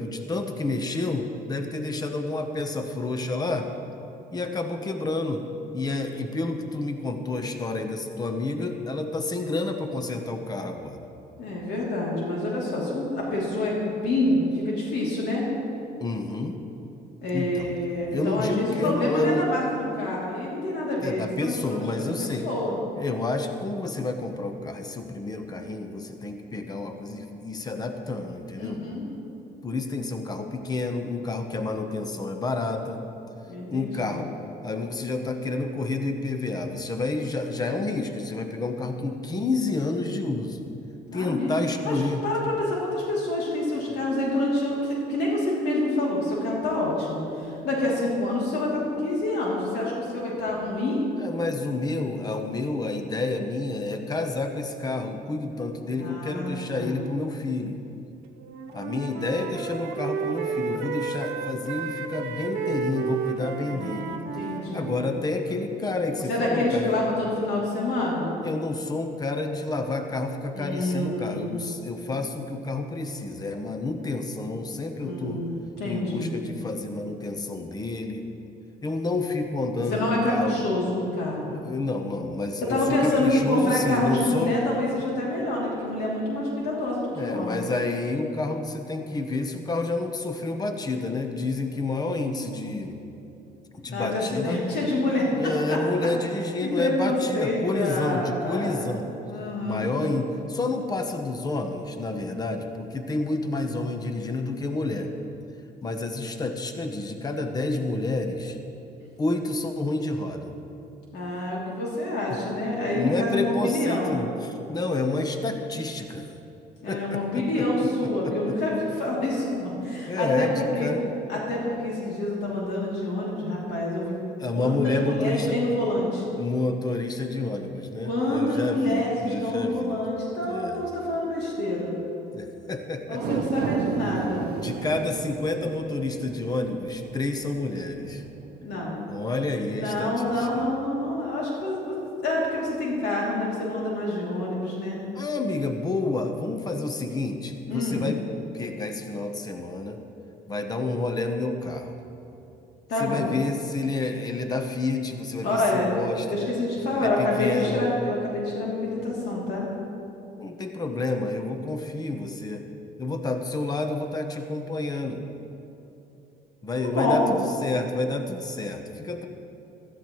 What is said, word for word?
De tanto que mexeu, deve ter deixado alguma peça frouxa lá e acabou quebrando. E, é, e pelo que tu me contou a história aí dessa tua amiga, ela tá sem grana para consertar o carro agora. É verdade, mas olha só, se a pessoa é cupim, fica difícil, né? Uhum. É, então, eu então, não digo que o problema não é da marca do carro, aí não tem nada a ver. É da pessoa, mas eu sei. Eu acho que quando você vai comprar o carro, é seu primeiro carrinho, você tem que pegar uma coisa e ir se adaptando, entendeu? Uhum. Por isso tem que ser um carro pequeno, um carro que a manutenção é barata, uhum. um carro, aí você já está querendo correr do I P V A, você já, vai, já, já é um risco, você vai pegar um carro com quinze anos de uso, tentar ah, escolher... Mas para para pensar quantas pessoas têm seus carros aí durante o ano, que, que nem você mesmo falou, seu carro está ótimo, daqui a cinco anos o seu vai estar com quinze anos, você acha que o seu vai estar ruim? É, mas o meu, o meu, a ideia minha é casar com esse carro, eu cuido tanto dele que eu quero deixar ele para o meu filho. A minha ideia é deixar meu carro para o meu filho. Eu vou deixar, fazer ele ficar bem inteirinho, vou cuidar bem dele. Entendi. Agora tem aquele cara aí que você... Você é daqueles que lava todo final de semana? Eu não sou um cara de lavar carro e ficar acariciando o carro. Eu, eu faço o que o carro precisa, é manutenção. Sempre eu estou em busca de fazer manutenção dele. Eu não fico andando... Você não é caprichoso no carro? Não, não, mas... Eu estava pensando em comprar carro de mulher, talvez seja até melhor, né? Porque mulher é muito mais cuidadosa do que É, mas aí o carro você tem que ver se o carro já não sofreu batida, né? Dizem que o maior índice de, de ah, batida é de mulher. É mulher dirigindo, é batida, colisão, de colisão. Ah. Maior índice. Só não passa dos homens, na verdade, porque tem muito mais homem dirigindo do que mulher. Mas as estatísticas dizem, de cada dez mulheres, oito são ruins de roda. Ah, o que você acha, né? Aí não é preconceito, não, é uma estatística. É uma opinião sua, eu nunca vi falar isso não. É, até, porque, é. até porque esses dias eu estava andando de ônibus, rapaz, eu vi. É uma mulher motorista. Tem volante. Motorista de ônibus, né? Quantas mulheres estão no volante? Então, é. você está falando besteira. Você não sabe de nada. De cada cinquenta motoristas de ônibus, três são mulheres. Não. Olha aí, a estatística. Não, não, não, não. Acho que é porque você tem carro, né? Você não anda mais de ônibus, né? Ah, amiga, boa. Vamos fazer o seguinte. Hum. Você vai pegar esse final de semana, vai dar um rolê no meu carro. Tá você bom. Vai ver se ele é, ele é da Fiat, você vai ver Olha, se ele gosta. Eu esqueci de falar, eu acabei de tirar, eu acabei de tirar a minha habilitação, tá? Não tem problema, eu vou confiar em você. Eu vou estar do seu lado, eu vou estar te acompanhando. Vai, vai dar tudo certo, vai dar tudo certo. Fica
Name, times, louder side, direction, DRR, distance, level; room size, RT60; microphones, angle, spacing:
voice 1, 0.0-3.7 4.3-5.4 5.7-11.1 16.0-16.6 17.3-17.7 18.1-19.5 21.0-22.5 22.9-28.8 29.6-33.0 33.7-34.3 34.6-40.6 41.1-42.2 51.2-57.8 58.7-64.1 64.7-67.0 68.4-75.4 75.8-78.3 78.8-80.6 81.5-84.6 87.1-93.0 93.7-94.6 95.3-99.1 99.7-105.1 105.8-108.6 109.2-110.5 113.0-116.3 116.9-117.9 118.2-118.5 120.1-121.1 124.4-125.6 126.4-130.0 130.4-130.8 132.3-133.4 134.5-138.2 139.1-140.6 145.2-148.2 148.5-150.0 150.5-152.0 153.0-156.4 156.9-157.9 160.4-162.6 163.0-165.2 166.6-169.3, left 2 dB, 25° left, 6 dB, 1.0 m, -29 dB
voice 2, 11.4-15.4 17.2-22.7 28.5-29.0 33.5-34.1 41.1-41.5 41.8-51.0 56.0-57.0 63.7-64.9 66.2-68.3 70.5-71.6 75.0-76.3 79.9-81.4 82.6-87.6 93.9-95.8 96.6-98.9 99.3-99.9 111.1-114.2 116.8-120.9 121.3-124.1 124.5-126.2 128.0-132.0 133.1-134.5 138.6-139.0 139.7-142.0 142.2-145.0 146.3-146.4 147.7-148.0 152.9-153.3 155.4-155.9 156.3-159.7 166.7-167.2, left 1 dB, 75° left, -4 dB, 3.0 m, -27 dB
Wind instrument woodwind instrument, 58.4-65.1, right 5 dB, 85° right, 0.9 m, -32 dB
sound 1, 133.1-139.6 140.0-140.1, right 8 dB, 65° right, 0.7 m, -34 dB
16.0 x 13.5 x 3.2 m, 2.8 s
cardioid pair, 110°, 17 cm